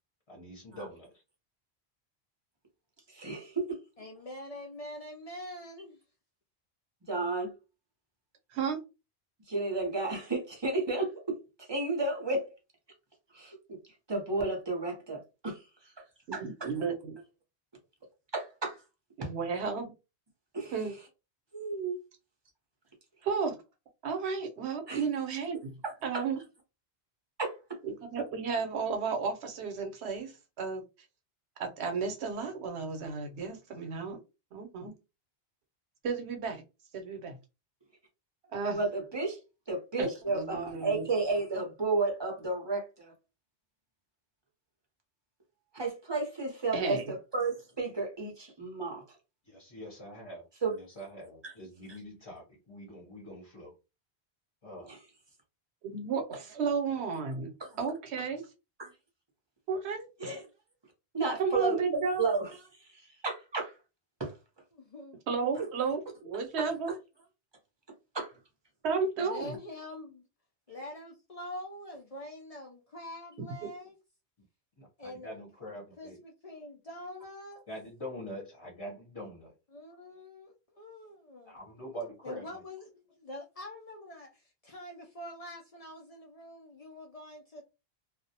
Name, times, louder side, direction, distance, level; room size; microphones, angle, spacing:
voice 1, 0.3-1.1 49.4-53.7 54.6-55.0 74.8-76.2 77.7-79.5 81.4-82.5, equal, 30° left, 0.8 m, -44 dB
voice 2, 3.1-3.8 7.1-7.5 9.5-11.4 11.7-12.5 13.3-13.6 14.1-15.6 16.3-16.7 18.3-18.8 19.2-19.3 20.5-20.7 21.5-22.0 24.9-25.0 25.8-26.2 27.4-27.8 38.7-39.4 39.7-43.1 45.7-49.0 50.6-50.7 51.4-51.5 57.6-57.8 58.8-58.9 60.2-60.4 61.1-61.8 62.2-62.5 63.2-63.7 64.2-64.3 65.6-65.7 68.1-68.3, right 3 dB, 30° right, 0.6 m, -32 dB
voice 3, 4.0-6.0 64.7-65.2 69.2-70.2 70.7-74.0 75.0-75.4 76.0-77.6 79.7-81.6 82.2-87.6, left 1 dB, 55° left, 0.4 m, -45 dB
voice 4, 16.3-17.2 19.3-19.9 20.7-20.9 23.2-23.5 24.0-25.8 26.0-26.4 27.8-30.3 30.6-30.8 31.6-34.2 34.5-34.9 36.0-36.6 36.9-37.4 38.5-38.8 40.0-40.1 40.3-41.0 46.7-47.0 55.8-57.5 57.8-58.4 59.7-60.1 61.4-62.2 65.3-66.9 68.8-69.5, right 5 dB, 80° right, 0.9 m, -33 dB
2.3 x 2.0 x 2.7 m
omnidirectional pair, 1.1 m